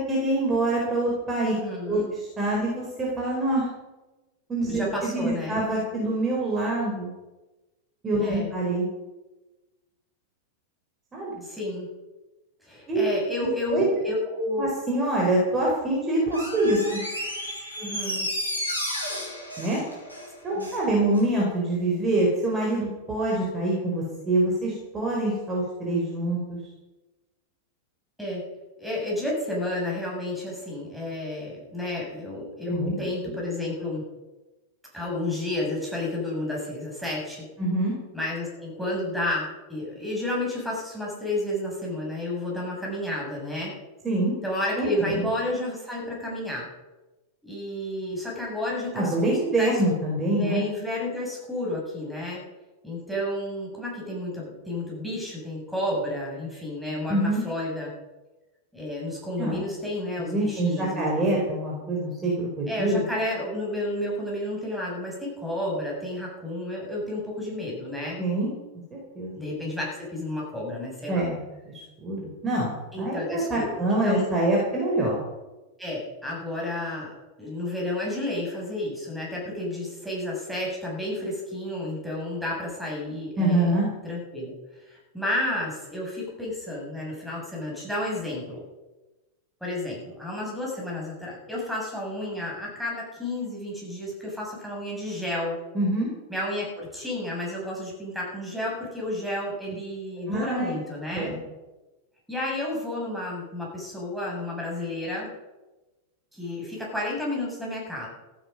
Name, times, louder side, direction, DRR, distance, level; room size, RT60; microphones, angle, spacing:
voice 1, 0.0-1.5 1.9-3.7 4.5-7.1 8.0-8.9 11.1-11.3 12.9-13.0 13.4-13.8 14.5-17.0 19.6-19.8 20.4-26.6 32.7-32.9 37.6-37.9 44.0-44.3 44.8-45.2 48.9-50.6 57.1-57.4 59.4-59.6 60.2-63.0 68.2-68.5 68.9-69.3 71.1-71.4 71.7-75.2 83.4-83.9 95.7-96.1 100.3-100.8 101.1-101.4, right 1 dB, 20° right, -3 dB, 4.6 m, -25 dB
voice 2, 1.4-2.1 4.7-5.6 8.2-8.5 11.4-11.9 12.6-14.7 17.7-18.3 20.5-20.7 28.2-28.4 28.8-34.0 34.9-37.5 38.1-43.7 44.4-46.7 47.4-49.7 50.4-52.4 52.8-57.9 58.7-61.0 62.7-68.2 69.4-71.2 72.9-74.3 75.8-77.1 77.4-84.5 84.9-88.6 89.6-95.6 96.3-101.3 102.3-105.3 106.3-108.1, left 1 dB, ahead, -3 dB, 6.9 m, -31 dB
Door, 16.3-20.8 21.2-21.3, equal, 85° left, 4.1 m, -32 dB
15.0 x 12.5 x 5.5 m, 1.1 s
figure-of-eight pair, 90°, 0 cm